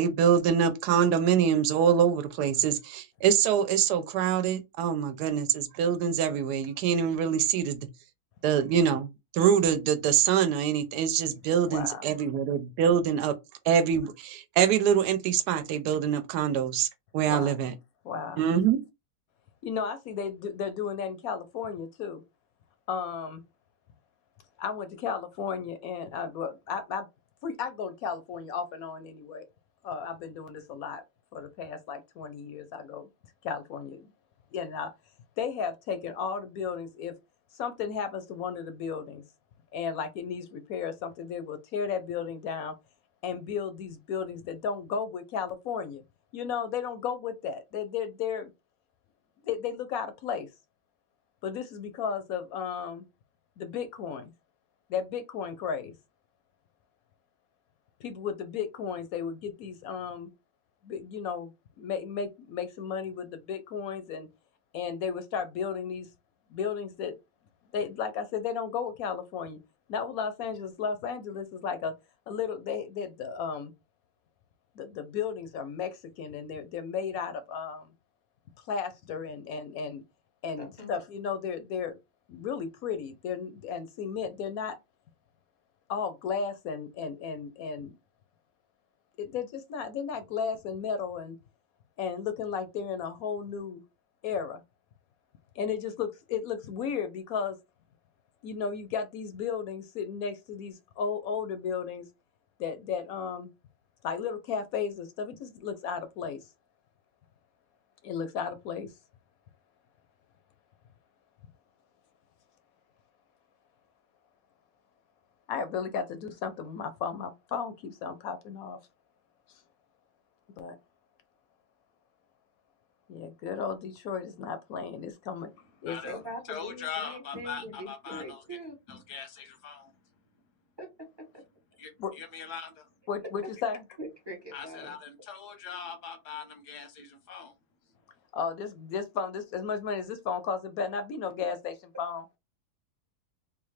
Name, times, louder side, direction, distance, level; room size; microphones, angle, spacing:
voice 1, 0.0-7.9 8.4-9.1 9.3-13.3 13.7-16.9 17.1-17.7 18.4-18.8, right 8 dB, 80° right, 1.1 m, -24 dB
voice 2, 11.6-12.1 17.3-17.6 18.0-18.5 19.6-22.2 22.9-23.4 24.6-27.1 27.4-29.5 29.8-31.0 31.3-33.1 33.4-34.1 34.5-34.9 35.4-37.1 37.5-39.2 39.7-42.7 43.2-46.0 46.3-48.5 49.4-50.5 51.4-53.0 53.6-54.3 54.9-55.9 58.0-60.3 60.8-61.5 61.8-64.3 64.7-66.1 66.5-67.2 67.7-69.6 69.9-71.9 72.3-73.7 74.8-77.9 78.7-80.0 80.4-82.0 82.3-84.8 85.9-87.9 89.2-91.4 92.0-93.8 94.2-94.6 95.6-97.6 98.4-102.1 102.6-103.5 104.0-106.4 108.0-108.9 115.5-118.8 120.6-120.8 123.1-125.5 125.8-126.2 132.0-132.1 133.1-133.8 138.3-142.2, left 6 dB, 70° left, 1.0 m, -34 dB
voice 3, 80.6-80.9 126.0-128.8 130.8-131.3 134.0-135.0, equal, 20° right, 0.8 m, -42 dB
voice 4, 125.8-126.2 126.5-128.6 128.9-129.9 131.8-132.9 134.5-137.5, left 6 dB, 90° left, 1.5 m, -41 dB
3.4 x 2.4 x 3.1 m
omnidirectional pair, 1.7 m